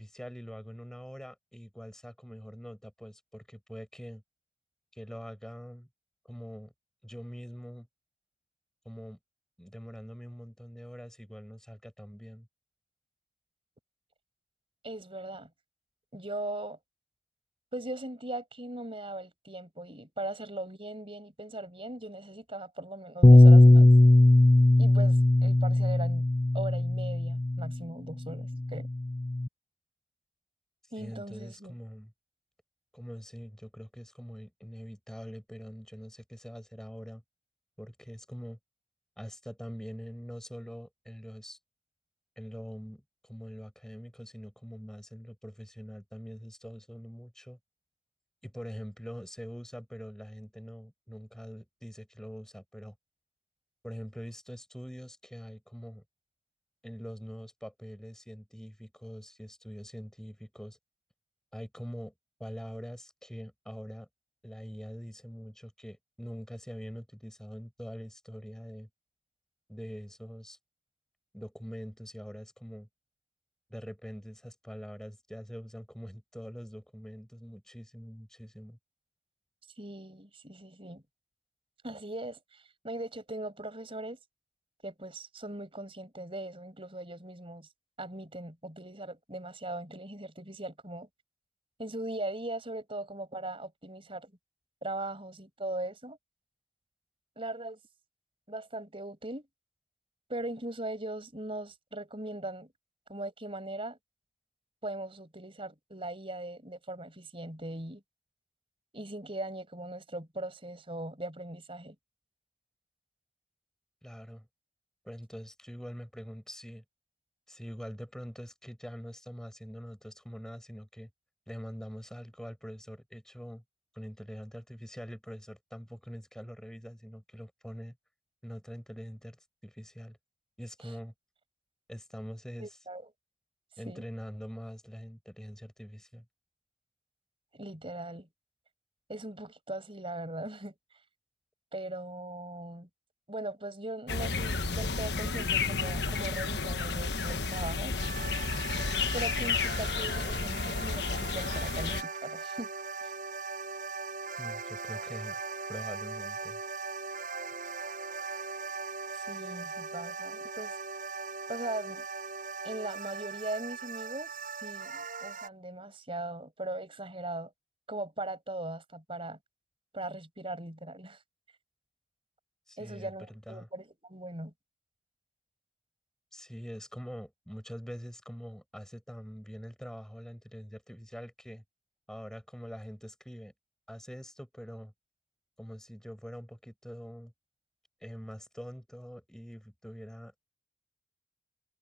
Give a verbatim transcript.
oficial y lo hago en una hora, igual saco mejor nota, pues porque puede que, que lo haga como yo mismo, como demorándome un montón de horas, igual no salga tan bien. Es verdad. Yo, pues yo sentía que no me daba el tiempo y para hacerlo bien, bien y pensar bien, yo necesitaba por lo menos dos horas más. Y pues el parcial era en hora y media, máximo dos horas, creo. Y Sí, entonces, entonces bueno, como, como sí, yo creo que es como i- inevitable, pero yo no sé qué se va a hacer ahora, porque es como hasta también en, no solo en los, en lo, mm, como en lo académico, sino como más en lo profesional también se está usando mucho. Y por ejemplo, se usa, pero la gente no, nunca d- dice que lo usa, pero por ejemplo, he visto estudios que hay como en los nuevos papeles científicos y estudios científicos, hay como palabras que ahora la I A dice mucho que nunca se habían utilizado en toda la historia de, de esos documentos y ahora es como de repente esas palabras ya se usan como en todos los documentos, muchísimo, muchísimo. sí, sí, sí, sí. Así es. No, y de hecho tengo profesores que pues son muy conscientes de eso, incluso ellos mismos admiten utilizar demasiado inteligencia artificial como en su día a día, sobre todo como para optimizar trabajos y todo eso. La verdad es bastante útil, pero incluso ellos nos recomiendan como de qué manera podemos utilizar la I A de, de forma eficiente y, y sin que dañe como nuestro proceso de aprendizaje. Claro, pero entonces yo igual me pregunto si, si igual de pronto es que ya no estamos haciendo nosotros como nada, sino que le mandamos algo al profesor hecho con inteligencia artificial y el profesor tampoco ni siquiera lo revisa, sino que lo pone en otra inteligencia artificial. Y es como estamos es Exacto. Sí, entrenando más la inteligencia artificial. literal. Es un poquito así, la verdad. Pero bueno, pues yo no soy del todo consciente cómo, cómo revisan ellos los trabajos, pero quién quita que usen inteligencia artificial para calificar. Sí, yo creo que probablemente. Sí, sí pasa. Y pues, o sea, en la mayoría de mis amigos sí usan demasiado, pero exagerado, como para todo, hasta para, para respirar literal. Sí, Eso ya es no, no me verdad. parece tan bueno. Sí, es como muchas veces como hace tan bien el trabajo la inteligencia artificial que ahora como la gente escribe, hace esto, pero como si yo fuera un poquito eh, más tonto y tuviera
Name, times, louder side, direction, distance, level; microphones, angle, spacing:
voice 1, 0.0-4.2 4.9-5.9 6.3-6.7 7.0-7.9 8.9-9.2 9.6-12.5 31.0-32.1 32.9-37.2 37.8-38.6 39.2-41.6 42.4-47.6 48.4-52.9 53.8-56.0 56.8-60.8 61.5-62.1 62.4-64.1 64.4-68.9 69.7-70.6 71.3-72.9 73.7-78.8 114.0-114.5 115.0-116.8 117.5-121.1 121.5-123.6 124.0-128.0 128.4-129.4 129.6-130.2 130.6-131.1 131.9-132.7 133.8-136.3 154.3-155.4 155.7-156.6 172.7-173.7 176.3-181.6 182.1-183.5 183.9-184.9 185.6-187.3 188.0-190.4, equal, 5° left, 7.0 m, -44 dB
voice 2, 14.8-15.5 16.1-16.8 17.7-23.9 24.8-26.3 26.5-28.9 30.9-31.7 79.8-81.0 81.8-84.2 84.8-87.7 88.0-91.1 91.8-94.4 94.8-96.2 97.4-97.8 98.5-99.5 100.3-102.7 103.1-104.0 104.8-108.0 108.9-111.9 132.6-133.0 133.9-134.0 137.5-138.3 139.1-140.7 141.7-142.9 143.3-147.9 149.1-152.7 159.3-160.8 161.5-162.0 162.6-164.4 164.6-167.5 167.9-169.4 169.9-171.2 172.8-174.5, right 1 dB, 30° right, 6.6 m, -39 dB
Bass guitar, 23.2-27.7 28.5-29.5, left 1 dB, 25° left, 0.5 m, -19 dB
sound 1, 144.1-152.0, left 4 dB, 70° left, 1.3 m, -31 dB
sound 2, 148.0-165.5, right 4 dB, 45° right, 7.9 m, -39 dB
head